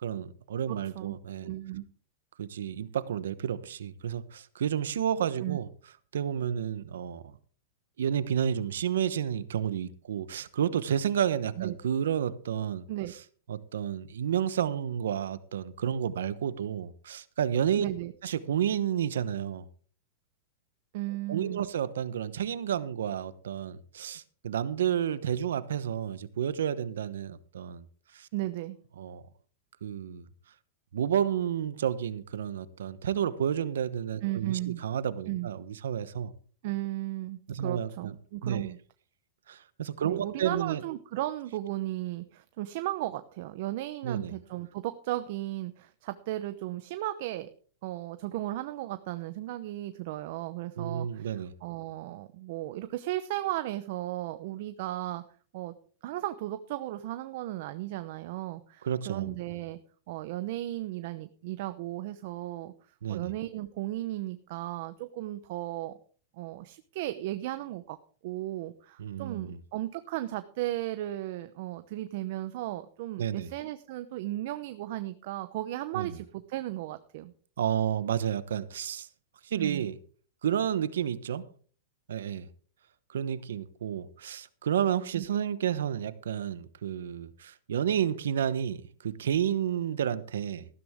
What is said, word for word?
그런 어려운 그렇죠. 말도 예 음. 굳이 입 밖으로 낼 필요 없이 그래서 그게 좀 쉬워 음. 가지고 어떻게 보면은 어 연예 비난이 좀 심해지는 경우도 있고 그리고 또 제 생각에는 네. 약간 그런 어떤, 네. 어떤 익명성과 어떤 그런 거 말고도 그러니까 연예인이 네네. 사실 공인이잖아요. 음. 공인으로서의 어떤 그런 책임감과 어떤 그 남들 대중 앞에서 이제 보여줘야 된다는 어떤 네네. 어 그 모범적인 그런 어떤 태도를 보여줘야 된다는 그런 의식이 음음. 강하다 음. 보니까 우리 사회에서 음. 그래서 그렇죠. 약간 좀 그런 네. 것 같아요. 그래서 그런 네. 것 우리나라는 때문에 좀 그런 부분이 좀 심한 것 같아요. 연예인한테 네네. 좀 도덕적인 잣대를 좀 심하게 어 적용을 하는 것 같다는 생각이 들어요. 그래서 음 네네. 어 뭐 이렇게 실생활에서 우리가 어 항상 도덕적으로 사는 거는 아니잖아요. 그렇죠. 그런데 어 연예인이라니 이라고 해서 어 네네. 연예인은 공인이니까 쪼끔 더 어 쉽게 얘기하는 것 같고 좀 음. 엄격한 잣대를 어 들이대면서 좀 네네. SNS는 또 익명이고 하니까 거기에 한 마디씩 네네. 보태는 것 같아요. 어 맞아요. 약간 음. 확실히 그런 느낌이 있죠. 예예. 그런 느낌이 있고 그러면 혹시 네. 선생님께서는 약간 그 연예인 비난이 그 개인들한테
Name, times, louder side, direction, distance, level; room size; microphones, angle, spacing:
voice 1, 0.0-1.5 2.4-5.7 6.1-7.4 8.0-12.8 13.5-17.9 18.2-19.6 21.3-27.9 28.1-28.3 29.0-29.2 29.8-30.2 30.9-36.3 37.5-38.1 38.4-38.7 39.5-40.8 44.0-44.3 50.8-51.5 58.8-59.3 63.0-63.3 69.0-69.6 73.2-73.5 75.9-76.2 77.6-79.1 79.4-80.0 80.4-81.4 82.1-82.5 83.1-90.7, right 9 dB, 85° right, 1.0 m, -31 dB
voice 2, 0.7-1.1 1.4-1.8 5.4-5.6 11.6-11.8 12.9-13.1 17.8-18.1 20.9-21.7 28.3-28.8 34.2-34.8 35.3-35.5 36.6-38.8 40.0-47.5 47.8-55.2 55.5-55.7 56.0-59.8 60.1-62.7 63.1-66.0 66.3-68.0 68.2-77.3 79.6-79.9 85.1-85.3, right 15 dB, 60° right, 0.9 m, -35 dB
14.0 x 12.5 x 3.6 m
hypercardioid pair, 135°, 0 cm